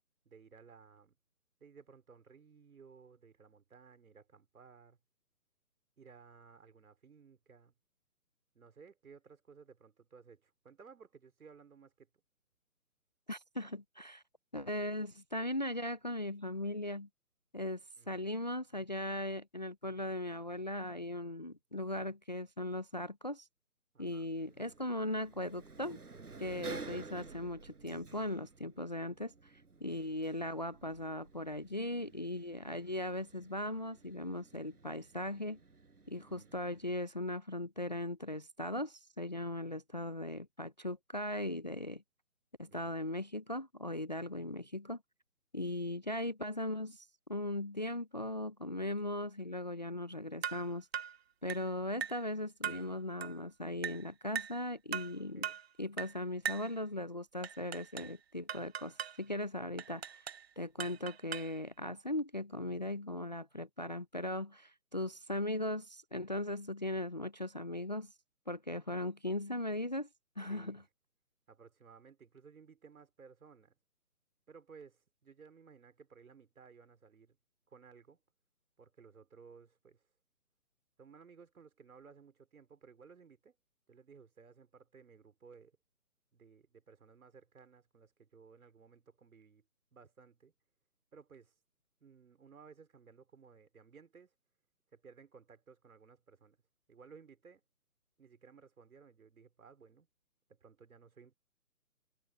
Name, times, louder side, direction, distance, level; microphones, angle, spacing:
voice 1, 0.2-1.1 1.6-5.0 6.0-7.7 8.5-12.1 18.0-18.3 23.9-24.4 36.2-36.6 42.7-43.0 55.2-55.6 62.7-63.0 70.4-70.9 71.5-73.7 74.5-77.4 77.7-78.2 78.8-80.0 81.0-83.5 83.9-85.8 86.3-89.6 89.9-90.5 91.1-91.5 92.0-94.3 94.9-96.6 96.9-97.6 98.2-100.1 100.5-101.3, right 5 dB, 70° right, 4.4 m, -58 dB
voice 2, 13.3-14.2 14.5-17.1 17.5-17.8 18.1-23.5 24.0-26.0 26.4-29.5 29.8-35.6 36.1-42.0 42.6-45.0 45.5-50.9 51.4-55.5 55.8-60.3 60.6-68.1 68.5-70.1 70.4-70.8, left 1 dB, 30° left, 0.4 m, -38 dB
Sliding door, 24.3-37.0, right 4 dB, 85° right, 6.1 m, -52 dB
sound 1, 50.4-50.7 50.9-51.2 51.5-51.7 52.0-52.2 52.6-52.9 53.2-53.4 53.8-54.1 54.4-54.6 54.9-55.2 55.4-55.7 56.0-56.2 56.4-56.7 57.4-58.2 58.5-59.2 59.8-60.5 60.8-61.6, right 8 dB, 45° right, 0.7 m, -40 dB
hypercardioid pair, 155°, 44 cm